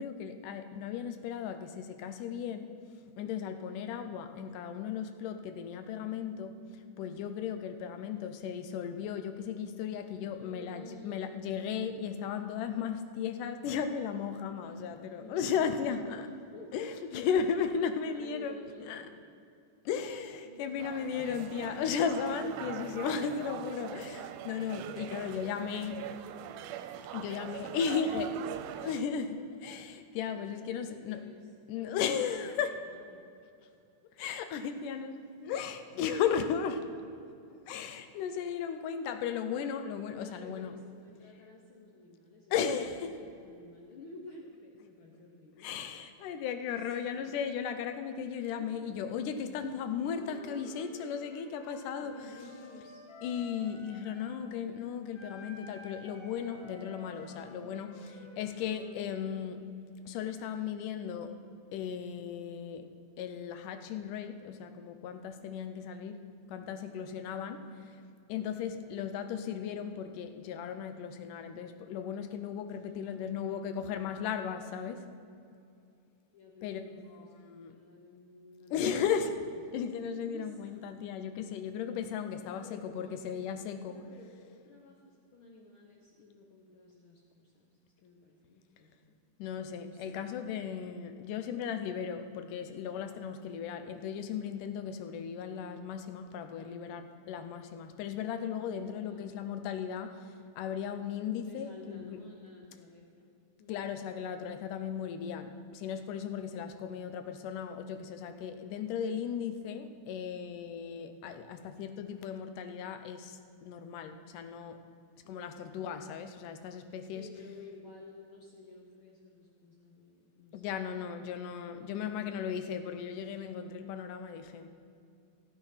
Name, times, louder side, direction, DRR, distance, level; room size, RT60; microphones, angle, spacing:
voice 1, 0.0-2.7 3.2-6.5 7.0-16.2 16.7-19.1 19.9-25.9 27.1-28.3 28.8-31.2 31.7-32.8 34.2-36.7 37.7-40.7 42.5-43.1 45.6-52.1 53.2-57.9 58.4-59.6 60.1-61.3 61.7-62.9 63.2-66.2 66.5-67.6 68.3-75.0 76.6-76.8 77.1-77.7 78.7-79.4 79.7-84.0 89.4-100.2 100.6-102.2 103.7-114.8 115.3-117.3 120.5-124.7, left 7 dB, 90° left, 8 dB, 2.3 m, -36 dB
voice 2, 10.2-11.5 14.6-14.9 15.2-17.0 18.1-19.2 20.4-20.8 22.8-23.3 24.9-26.0 27.6-29.1 30.2-33.2 33.7-33.8 34.6-34.8 36.5-37.0 40.1-42.5 43.0-45.8 46.7-47.3 48.6-49.0 52.0-53.0 57.2-58.5 66.9-67.1 68.7-68.9 72.7-74.2 76.3-78.9 79.6-79.8 80.2-80.9 82.4-83.5 83.9-89.2 89.7-90.5 96.5-97.0 99.0-99.2 101.4-103.3 103.6-103.8 106.8-107.1 115.2-115.6 117.1-120.6 121.9-122.4, left 3 dB, 70° left, 0 dB, 1.2 m, -53 dB
sound 1, 20.8-29.1, right 10 dB, 85° right, 2.1 m, -42 dB
Wind instrument woodwind instrument, 50.1-54.3 55.1-59.0, left 1 dB, 50° left, 3.6 m, -52 dB
14.0 x 8.4 x 5.7 m, 2.4 s
omnidirectional pair, 3.6 m